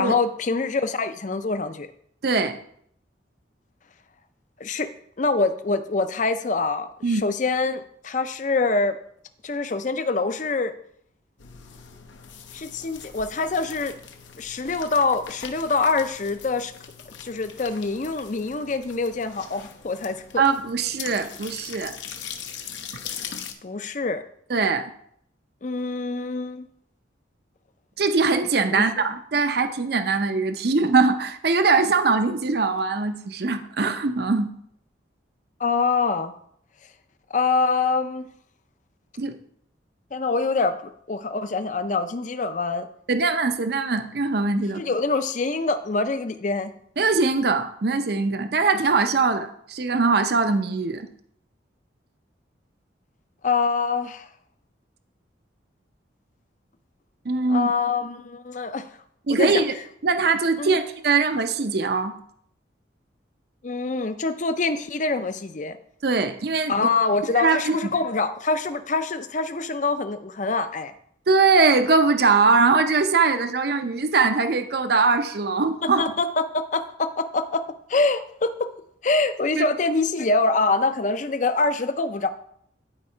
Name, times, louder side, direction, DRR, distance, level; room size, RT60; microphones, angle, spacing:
voice 1, 0.0-1.9 4.6-4.9 5.2-9.0 9.4-10.7 12.5-13.9 14.4-16.7 17.2-20.4 23.6-24.2 25.6-26.7 28.7-29.0 35.6-36.3 37.3-38.3 40.1-42.9 44.8-46.7 53.4-54.3 57.5-58.9 59.3-59.6 60.6-60.8 63.6-65.8 66.7-70.9 75.8-77.6 77.9-78.7 79.0-82.3, left 3 dB, 40° left, 11 dB, 0.5 m, -25 dB
voice 2, 2.2-2.6 7.0-7.2 20.4-22.0 24.5-24.9 28.0-34.5 39.2-39.4 43.1-44.8 47.0-51.1 57.2-57.7 59.3-59.7 60.0-62.1 66.0-66.9 67.4-67.8 71.3-76.0 79.6-79.7, right 4 dB, 55° right, 9 dB, 0.6 m, -21 dB
sound 1, 11.4-23.5, left 7 dB, 80° left, 0.9 m, -41 dB
11.0 x 4.7 x 4.4 m, 0.67 s
head